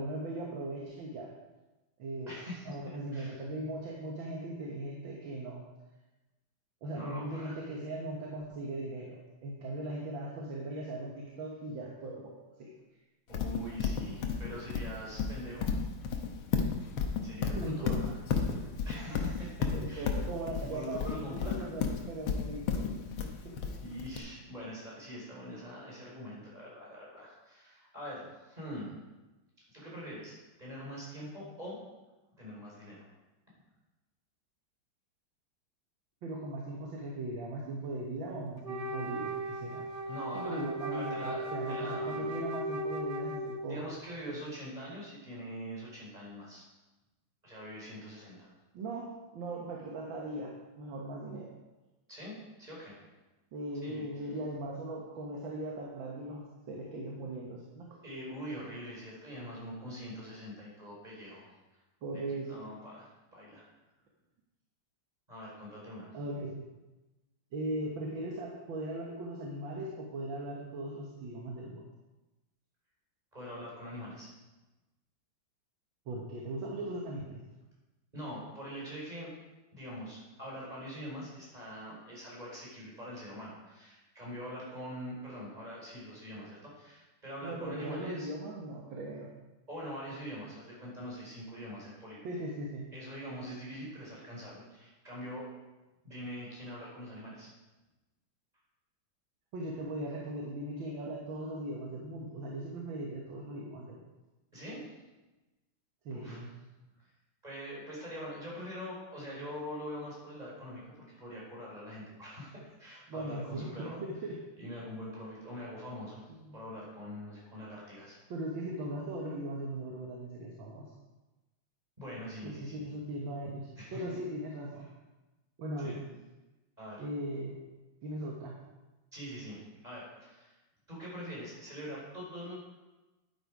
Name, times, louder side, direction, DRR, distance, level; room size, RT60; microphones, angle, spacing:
voice 1, 0.0-1.3 2.0-5.6 6.8-12.7 17.6-18.1 18.5-18.6 19.4-19.5 19.7-22.9 23.2-23.7 36.2-39.9 40.3-43.9 44.3-44.4 48.7-51.5 53.5-58.0 62.0-62.5 66.1-66.6 67.5-71.8 76.1-77.4 87.4-89.3 92.2-92.9 99.5-104.0 106.1-106.5 113.1-114.4 116.4-116.6 118.3-120.9 122.4-123.5 123.9-124.9 125.6-126.0 127.0-127.6 128.0-128.6, right 1 dB, 70° right, -1 dB, 2.1 m, -39 dB
voice 2, 2.3-2.7 3.1-3.4 6.9-7.6 13.3-15.7 17.2-18.0 18.9-20.1 20.6-21.7 23.8-28.9 29.7-30.3 30.6-31.8 32.4-33.1 40.1-40.6 40.9-42.3 43.6-46.6 47.4-48.4 52.1-53.0 53.8-54.0 58.0-61.5 62.1-63.6 65.3-66.1 73.3-74.3 78.1-79.3 79.7-88.3 89.7-92.3 92.9-95.5 96.0-97.5 104.5-104.9 106.1-106.4 107.4-114.0 114.6-118.2 122.0-122.9 123.8-124.0 125.8-126.0 126.8-127.0 129.1-130.5 130.9-132.5, equal, 20° right, -5 dB, 4.4 m, -43 dB
Livestock farm animals working animals, 13.3-24.2, left 6 dB, 80° left, 1.9 m, -32 dB
Wind instrument woodwind instrument, 38.6-43.8, right 1 dB, 45° right, 0.5 m, -37 dB
11.0 x 8.5 x 5.0 m, 1.1 s
omnidirectional pair, 2.2 m